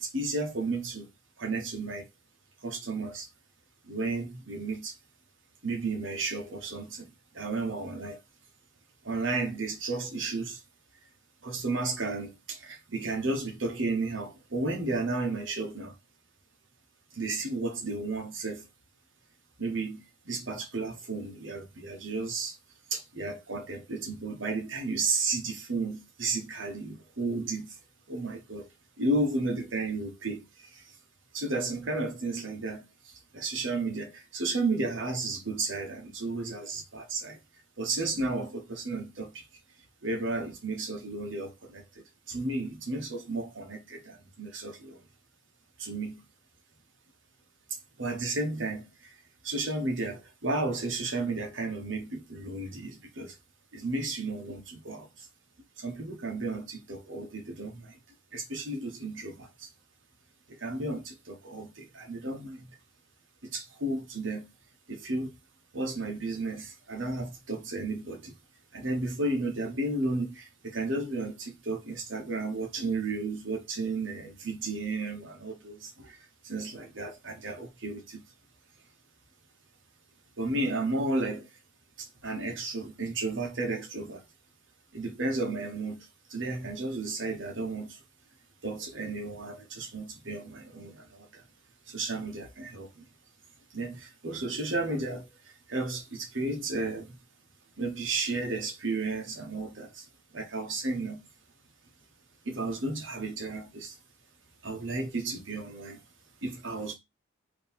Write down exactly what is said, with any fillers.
It's easier for me to connect with my customers when we meet, maybe in my shop or something, than when we're online. Online, there's trust issues. Customers can they can just be talking anyhow. But when they are now in my shop now, they see what they want. Sef. Maybe this particular phone, you are, you are just you are contemplating, but by the time you see the phone physically, you hold it. Oh my god, you don't even know the time you will pay. So there's some kind of things like that. Like social media. Social media has its good side and it always has its bad side. But since now we're focusing on the topic, wherever it makes us lonely or connected, to me, it makes us more connected than it makes us lonely. To me. But at the same time, social media, why I would say social media kind of make people lonely is because it makes you not want to go out. Some people can be on TikTok all day, they don't mind. Especially those introverts. They can be on TikTok all day and they don't mind. It's cool to them. They feel, what's my business? I don't have to talk to anybody. And then before you know, they're being lonely. They can just be on TikTok, Instagram, watching reels, watching uh, V D M and all those things like that. And they're okay with it. For me, I'm more like an extro introverted extrovert. It depends on my mood. Today I can just decide that I don't want to talk to anyone. I just want to be on my own and all that. Social media can help me. Yeah. Also, social media helps. It creates uh, maybe shared experience and all that. Like I was saying now, if I was going to have a therapist, I would like it to be online. If I was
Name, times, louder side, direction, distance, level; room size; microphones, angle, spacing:
voice 1, 0.0-1.1 1.4-2.0 2.6-3.3 3.9-4.9 5.6-7.0 7.3-8.2 9.0-10.6 11.4-15.9 17.2-18.6 19.6-20.0 20.3-22.5 22.9-27.7 28.1-28.7 29.0-30.4 31.3-32.8 33.3-37.4 37.8-39.4 40.0-41.8 42.3-45.0 45.8-46.2 48.0-48.8 49.4-53.3 53.7-55.1 55.8-57.9 58.3-59.5 60.6-62.6 63.5-64.5 64.9-65.3 65.7-68.3 68.7-76.2 76.4-78.2 80.4-81.5 82.2-84.2 84.9-86.0 86.3-88.0 88.6-91.3 91.9-92.9 93.7-95.3 95.7-97.1 97.8-99.9 100.3-101.2 102.5-103.9 104.6-106.0 106.4-107.0, right 3 dB, 65° right, 1.2 m, -33 dB
4.4 x 3.2 x 3.6 m
head